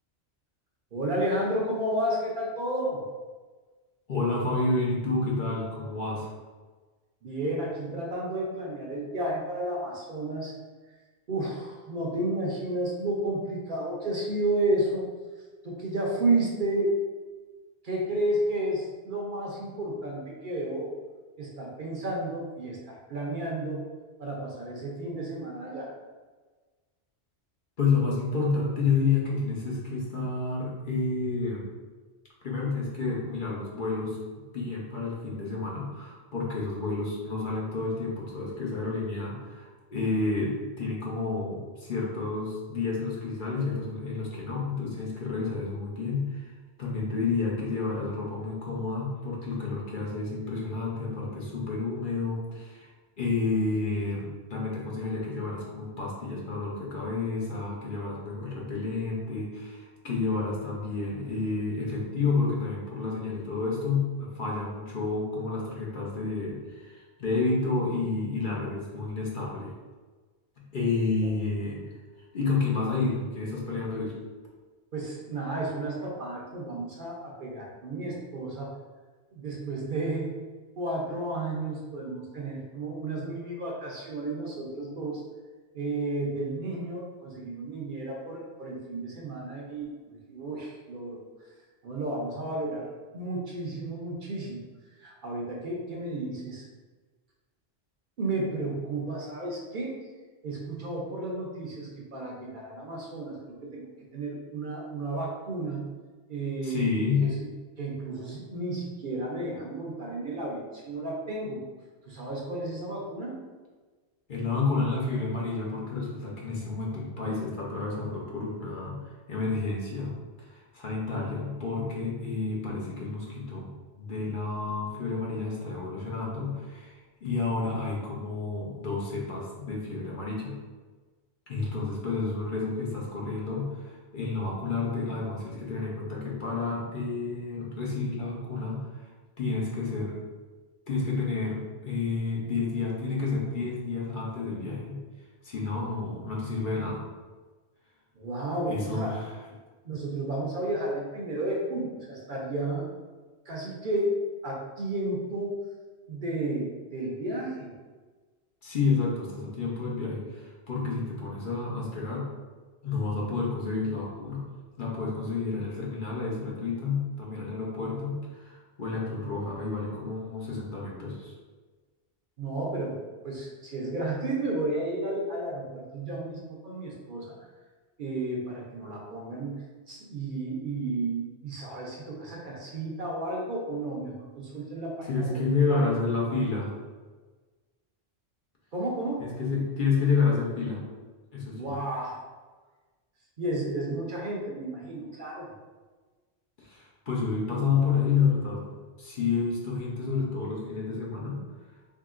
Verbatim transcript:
Hola Alejandro, ¿cómo vas? ¿Qué tal todo? Hola Fabio, bien, ¿y tú qué tal? ¿Cómo vas? Bien, aquí tratando de planear el viaje para el Amazonas. Uf, no te imaginas lo complicado que ha sido eso. Tú que ya fuiste, ¿qué crees que es lo más importante que debo estar pensando y estar planeando para pasar ese fin de semana allá? Pues lo más importante yo diría que tienes es que estar, eh, primero tienes que mirar los vuelos bien para el fin de semana, porque esos vuelos no salen todo el tiempo. Tú sabes que esa aerolínea eh, tiene como ciertos días en los que sí salen, ciertos en en los que no, entonces tienes que revisar eso muy bien. También te diría que llevarás ropa muy cómoda, porque el calor que hace es impresionante, aparte es súper húmedo. Eh, También te aconsejaría que llevaras como pastillas para dolor de cabeza, que llevaras muy buen repelente, que llevaras también eh, efectivo, porque también por la señal y todo esto falla mucho como las tarjetas de débito y, y la red es muy inestable. Eh, ¿Y con quién vas a ir? ¿Con quién estás planeando ir? Pues nada, es una escapada que nos vamos a, a pegar con mi esposa. Después de cuatro años podemos tener como unas mini vacaciones nosotros dos. Eh, del niño, conseguimos niñera por, por el fin de semana y uy, lo, no, lo vamos a valorar muchísimo, muchísimo. Ahorita que, que me dices, me preocupa, ¿sabes qué? He escuchado por las noticias que para llegar al Amazonas creo que tengo que tener una, una vacuna eh, Sí. que, es- que incluso si- ni siquiera me dejan montar en el avión si no la tengo. ¿Tú sabes cuál es esa vacuna? Es la vacuna de la fiebre amarilla porque resulta que en este momento el país está atravesando por una emergencia sanitaria porque eh, parece que el mosquito de la fiebre amarilla está evolucionando y ahora hay como dos cepas de fiebre amarilla. Entonces, pues eso es un riesgo que estás corriendo en no vacunarte. Además, tienes que tener en cuenta que para eh, recibir la vacuna tienes que ser, tienes que tener eh, diez días, tiene que ser diez días antes del viaje. Si no, no, no te sirve de nada. Wow, o Eso, sea, nosotros vamos a viajar el primero de junio, o sea, estaría casi que a tiempo de, del viaje. sí, exacto, estás a tiempo del viaje, porque si te pones a, a esperar, no vas a poder conseguir la vacuna. La puedes conseguir en el terminal, ahí es gratuita, también en el aeropuerto o en la Cruz Roja, ahí vale como sesenta mil pesos. No, pero pues si es gratis, me voy a ir al, al aeropuerto ya mismo con mi esposa eh, para que no la pongan y, y, y sabes si toca sacar cita o algo o no, mejor consulten la página Tienes web que de llegar a la... hacer la fila. ¿Cómo, cómo? Tienes que, se- tienes que llegar a hacer fila. Eso sí. ¡Wow! Y es, es mucha gente, me imagino, claro. Pues yo he pasado por ahí, la verdad. Sí he visto gente, sobre todo los fines de semana.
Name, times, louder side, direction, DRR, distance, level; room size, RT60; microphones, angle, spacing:
voice 1, 0.9-3.0 7.2-10.5 11.3-15.0 15.6-16.9 17.8-20.9 21.4-23.9 24.2-25.9 74.9-78.7 79.3-80.3 80.8-85.2 85.7-91.2 91.8-94.6 95.0-96.6 98.2-100.0 100.4-103.8 104.1-105.9 106.3-106.9 107.2-107.3 107.8-111.6 112.1-113.4 148.2-149.1 149.8-152.9 153.5-154.1 154.4-155.5 156.1-157.7 172.4-177.4 178.0-179.6 179.9-185.9 188.7-189.2 191.6-192.2 193.4-195.5, right 2 dB, 55° right, -3 dB, 0.7 m, -32 dB
voice 2, 4.1-6.3 27.8-31.6 32.4-34.2 34.5-46.5 46.8-52.9 53.2-69.7 70.7-71.8 72.3-74.2 106.6-107.3 114.3-123.7 124.0-130.6 131.5-139.1 139.4-140.2 140.9-145.0 145.4-147.0 148.6-149.4 158.6-162.3 162.8-164.5 164.8-171.3 185.1-186.7 189.2-190.8 191.3-191.7 196.6-198.7 199.0-201.4, left 4 dB, 55° left, -4 dB, 0.8 m, -30 dB
3.6 x 3.4 x 2.4 m, 1.3 s
omnidirectional pair, 1.1 m